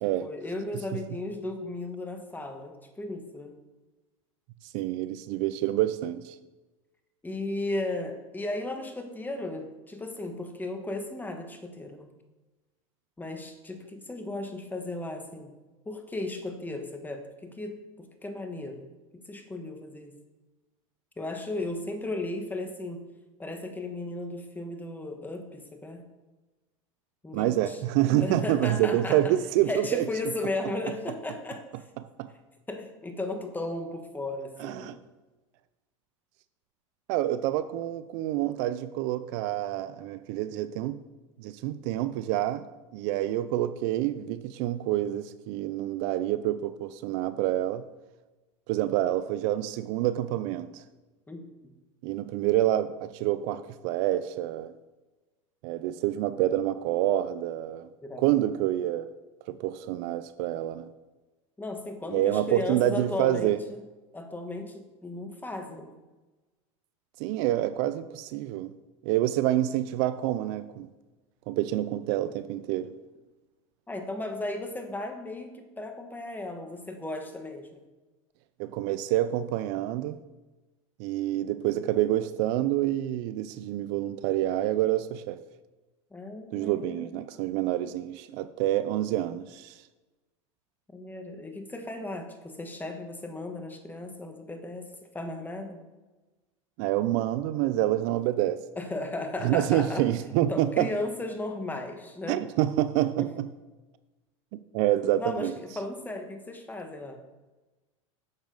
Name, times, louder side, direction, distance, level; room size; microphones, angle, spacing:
voice 1, 0.2-3.6 7.2-12.1 13.2-15.5 15.8-18.9 19.1-20.2 21.2-23.1 23.4-26.0 27.2-27.8 28.2-29.4 29.7-31.7 32.7-34.9 51.3-51.4 58.0-58.3 61.6-63.8 64.1-65.9 73.9-77.8 86.1-87.2 90.9-94.9 95.1-95.8 98.8-100.1 100.5-102.4 103.2-103.3 105.2-107.2, left 2 dB, 10° left, 1.3 m, -35 dB
voice 2, 4.7-6.4 27.3-30.1 32.2-32.3 34.6-34.9 37.1-41.0 41.4-42.6 42.9-47.8 48.7-50.8 52.0-54.7 55.6-57.9 58.2-59.1 59.5-60.9 62.1-63.6 67.2-68.7 69.0-70.9 71.5-72.9 78.6-80.2 81.0-85.4 86.5-89.8 96.8-98.6 99.4-100.9 102.3-103.5 104.7-105.5, right 13 dB, 60° right, 0.5 m, -27 dB
9.0 x 7.0 x 4.0 m
hypercardioid pair, 100°, 17 cm